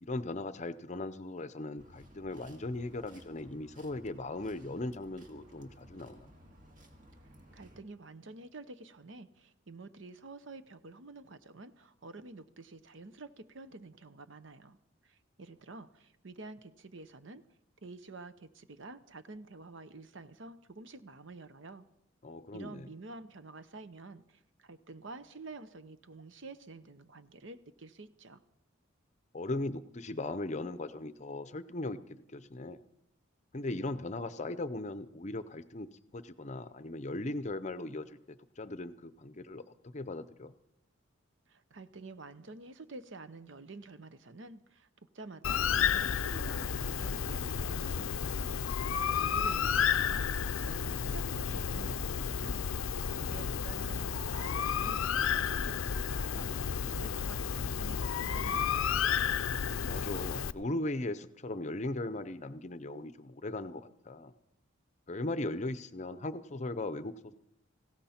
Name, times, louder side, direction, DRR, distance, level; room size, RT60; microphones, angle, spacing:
voice 1, 0.0-6.3 22.2-22.9 29.3-32.8 33.5-40.5 59.8-64.3 65.1-67.3, left 2 dB, 35° left, 13 dB, 0.6 m, -38 dB
sound 1, 1.8-7.8, equal, 40° right, 1.9 m, -57 dB
voice 2, 7.5-14.8 15.0-17.4 17.8-21.9 22.5-28.4 41.5-44.9 45.1-48.5 49.2-52.6 53.0-59.3, right 3 dB, 65° right, 12 dB, 0.8 m, -49 dB
Bird, 45.4-60.5, left 7 dB, 80° left, 0.5 m, -32 dB
19.0 x 16.5 x 4.3 m, 0.83 s
head